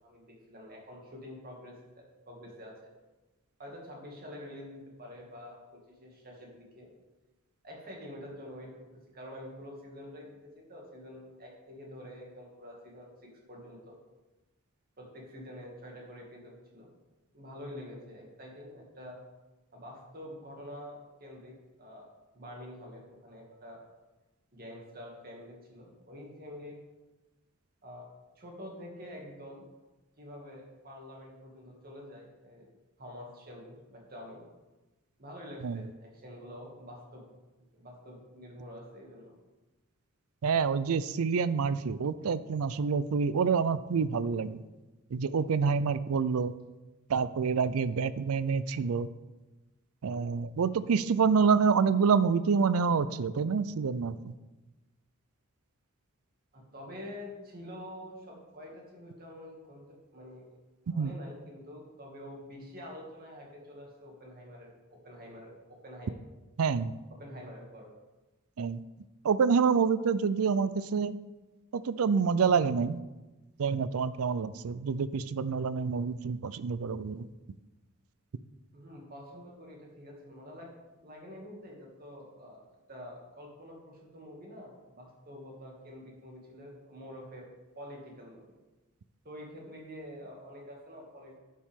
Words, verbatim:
আমি দেখছিলাম এখন শুটিং প্রগ্রেস প্রগ্রেসে আছে, হয়তো ছাব্বিশ সালে রিলিজ দিতে পারে বা পঁচিশের শেষের দিকে। এক্সাইটিং, ওটার জন্য ওয়েট করতেছি, কারণ আমি পুরো সিজনটাই দেখতেছি, তো সিজন এক থেকে ধরে একদম পুরো সিজন সিক্স পর্যন্ত প্রত্যেক সিজনে ছয়টা করে এপিসোড ছিল। ভালোই লেগেছে, এক্সাইটিং একটা বাস্তব ঘটনা কেন্দ্রিক। বার্মিংহামে ওখানে একটা গ্যাংস্টার ফ্যামিলি ছিল, ওই ফ্যামিলির ছোট থেকে একদম কিভাবে পার্লামেন্ট পর্যন্ত চলে যায় থমাস শেলবি একটা আমি ভালোই লাগছে, অ্যাকশন গুলো বাস্তব বাস্তব নির্ভর আছে এই জন্য। হ্যাঁ, ওই যে সিলিয়ান মার্ফি, ওটা একজন আসলে খুবই, ওরা আমার খুবই ভালো লাগে। এই যে ওপেন হাইমার করলো, তারপর এর আগে ব্যাটম্যানে ছিল। ও তো ক্রিস্টোফার নোলানের অনেকগুলা মুভিতেই মনে হয় হচ্ছিল, তাই না সিলিয়ান মার্ফি? তবে ছিল সব কয়টা ছিল এটা আমার কনসেপ্ট মানে মনে নাই, কিন্তু তবে ও বেশি আলোচনায় হাইপে চলে আসছে ওপেন হাইমারের ওপেন হাইমারের ওপেন হাইম হ্যাঁ ওপেন হাইমারের পর। ওপেন হাইমার মুভিটা যদিও আমার কাছে অতটা মজা লাগে নাই, জানি না তোমার কেমন লাগছে, যদি ক্রিস্টোফার নোলানের মুভি তুমি পছন্দ করো বলবো। হুম, পছন্দ করি, এটা ঠিক আছে, মজা লাগ লাগে না বলতে, এটা তো আহ, একটা কল্পনা প্রসূত মুভি না, বাস্তবতা কেন্দ্রিক মুভি ছিল, more of a political movie. তো এই ক্ষেত্রে গিয়ে আহ, অনেকে আছে না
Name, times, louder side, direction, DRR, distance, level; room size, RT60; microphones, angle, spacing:
voice 1, 0.0-2.9 3.6-6.9 7.6-14.0 15.0-16.9 17.3-19.2 19.7-22.1 22.3-23.8 24.5-26.8 27.8-28.1 28.4-29.6 30.2-32.7 33.0-34.4 35.2-37.2 37.7-39.3 56.5-59.8 60.1-60.5 60.8-66.1 67.1-67.9 78.7-80.7 81.0-82.6 82.9-87.5 87.8-88.5 89.2-91.4, equal, 45° right, -1 dB, 2.4 m, -47 dB
voice 2, 40.4-44.6 45.1-46.5 47.1-49.1 50.0-54.3 60.9-61.1 66.6-66.9 68.6-68.8 69.2-71.2 71.7-73.0 73.6-77.3, right 5 dB, 85° right, 15 dB, 0.4 m, -27 dB
11.0 x 7.4 x 3.7 m, 1.1 s
head